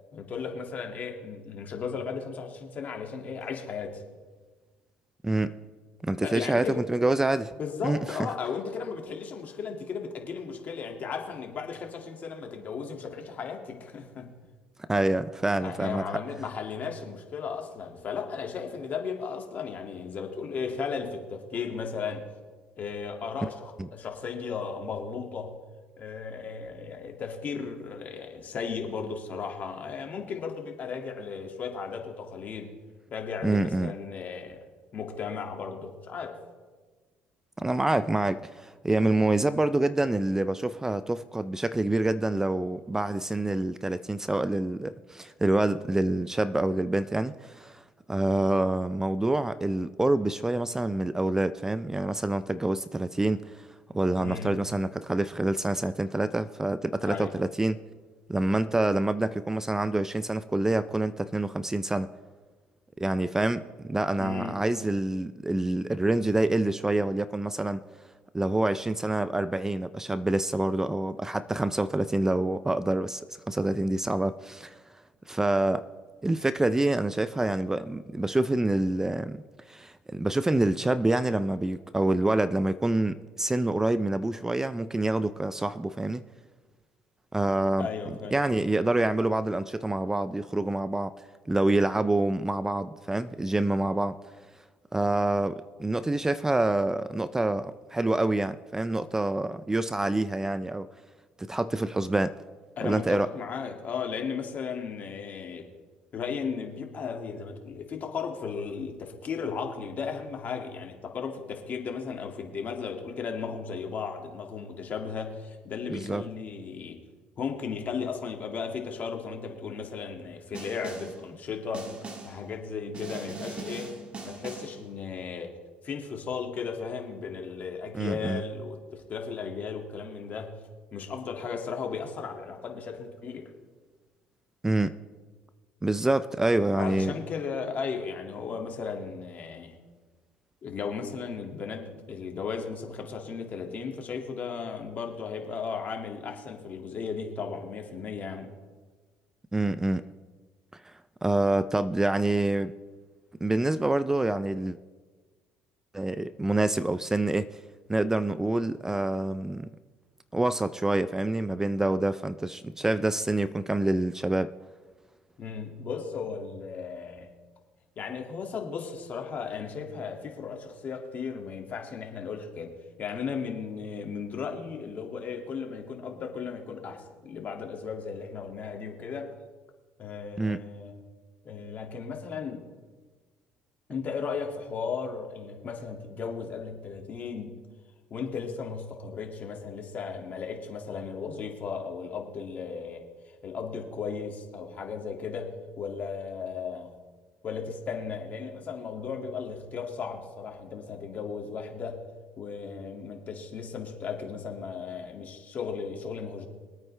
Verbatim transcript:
بتقول لك مثلا ايه، مش هتجوز الا بعد خمسة وعشرين سنه علشان ايه، اعيش حياتي. امم ما انت تعيش يعني حياتك كنت متجوزة عادي. بالظبط اه، او انت كده ما بتحليش المشكله، انت كده بتاجلي المشكله، يعني انت عارفه انك بعد خمسة وعشرين سنه لما تتجوزي مش هتعيشي حياتك. ايوه فعلا فعلا، احنا ما معاك حق. عملنا- ما حليناش المشكله اصلا. فلا انا شايف ان ده بيبقى اصلا يعني زي ما تقول ايه، خلل في التفكير مثلا، إيه، اراء شخ- شخصيه مغلوطه، إيه، تفكير سيء برضو الصراحه. إيه، ممكن برضو بيبقى راجع لشويه عادات وتقاليد، راجع امم لمثلا إيه، مجتمع برضو مش عارف. انا معاك معاك. هي من المميزات برضو جدا اللي بشوفها تفقد بشكل كبير جدا لو بعد سن التلاتين، سواء لل... للولد للشاب او للبنت يعني. آه موضوع القرب شوية مثلا من الأولاد، فاهم؟ يعني مثلا لو أنت اتجوزت تلاتين، ولا هنفترض امم. مثلا إنك هتخلف خلال سنة سنتين تلاتة، فتبقى تلاتة ايوه. وتلاتين. لما أنت لما ابنك يكون مثلا عنده عشرين سنة في كلية، هتكون أنت اتنين وخمسين سنة. يعني فاهم؟ لا أنا امم. عايز ال... ال... الرينج ده يقل شوية، وليكن مثلا لو هو عشرين سنة أبقى أربعين، أبقى شاب لسه برضه، أو أبقى حتى خمسة وتلاتين لو أقدر، بس خمسة وتلاتين دي صعبة. فالفكرة دي أنا شايفها يعني ب- بشوف إن ال بشوف إن الشاب يعني لما بي أو الولد لما يكون سنه قريب من أبوه شوية، ممكن ياخده كصاحبه، فاهمني؟ آه ايوه فاهم. يعني يقدروا يعملوا بعض الأنشطة مع بعض، يخرجوا مع بعض، لو يلعبوا مع بعض، فاهم؟ الجيم مع بعض. آه النقطة دي شايفها نقطة حلوة قوي يعني، فاهم؟ نقطة يسعى ليها يعني، أو تتحط في الحسبان. انا ولا أنت إيه متفق رأيك؟ معاك اه، لان مثلا آه، رايي ان بيبقى زي ما تقول في تقارب في التفكير العقلي، وده اهم حاجه. يعني التقارب في التفكير ده مثلا، او في الدماغ زي ما تقول كده، دماغهم زي بعض، دماغهم متشابهه. ده اللي بالظبط. بيخلي، ممكن يخلي اصلا يبقى بقى في تشارب زي ما انت بتقول، مثلا في لعب، في انشطه، في حاجات زي كده. ما يبقاش ايه، ما تحسش ان في انفصال كده، فاهم، بين م- م. الاجيال واختلاف الاجيال والكلام من ده. مش افضل حاجه الصراحه، وبيأثر على العلاقات بشكل كبير. امم بالظبط ايوه يعني. علشان كده ايوه، يعني هو مثلا آه، لو مثلا البنات الجواز مثلا من خمسة وعشرين ل ثلاثين، فشايفه ده برضه هيبقى اه عامل احسن في الجزئيه دي طبعا مية في المية يعني. امم آه طب يعني بالنسبه برضو يعني ال- آه، مناسب او سن ايه، نقدر نقول آم، وسط شويه، فاهمني؟ ما بين ده وده. فانت ش- شايف ده السن يكون كام للشباب؟ مم. بص هو ال يعني هو وسط. بص الصراحة أنا شايفها في فروقات شخصية كتير، ما ينفعش إن إحنا نقولها كده. يعني أنا من من رأيي اللي هو إيه، كل ما يكون أكتر كل ما يكون أحسن، لبعض الأسباب زي اللي إحنا قلناها دي وكده. امم آه آه لكن مثلا انت ايه رأيك في حوار انك مثلا تتجوز قبل ال ثلاثين وانت لسه ما استقريتش، مثلا لسه ما لقيتش مثلا الوظيفة او القبض ال- القبض الكويس او حاجات زي كده، ولا ولا تستنى؟ لان مثلا الموضوع بيبقى الاختيار صعب الصراحة. انت مثلا تتجوز واحدة وما انتش لسه مش متأكد، مثلا ما مش شغل شغل ماهوش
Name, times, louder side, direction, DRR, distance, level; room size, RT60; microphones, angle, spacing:
voice 1, 0.1-4.0 6.2-6.8 7.6-14.3 15.6-22.2 22.8-25.5 26.0-32.7 33.1-34.6 34.9-36.4 54.2-54.6 57.0-57.3 64.2-64.6 87.8-88.3 102.8-105.7 106.1-117.0 117.4-121.9 122.2-123.9 124.2-125.5 125.8-130.5 130.9-133.5 136.7-139.8 140.6-148.5 165.4-167.3 168.0-179.3 180.0-181.0 181.4-182.6 183.9-187.6 188.1-197.0 197.4-202.0 202.4-206.5, left 6 dB, 50° left, 2 dB, 2.3 m, -35 dB
voice 2, 5.2-5.6 6.0-7.5 7.8-8.2 14.9-16.0 33.4-33.9 37.6-53.7 53.9-57.8 58.3-62.1 63.0-67.8 68.3-73.2 73.5-74.8 75.3-75.9 76.2-79.4 79.7-86.2 87.3-87.9 88.3-91.1 91.5-94.2 94.9-100.9 101.4-102.3 102.8-103.3 115.9-116.2 127.9-128.4 134.6-135.0 135.8-137.1 149.5-150.0 150.7-150.9 151.2-152.7 153.4-154.8 155.9-157.6 157.9-159.7 160.3-164.5 180.4-180.6, right 2 dB, 15° right, 14 dB, 0.5 m, -27 dB
Snare drum, 120.5-121.2 121.7-122.4 122.9-124.8, right 3 dB, 30° right, 2.0 m, -40 dB
23.0 x 8.8 x 3.4 m, 1.4 s
hypercardioid pair, 65°, 4 cm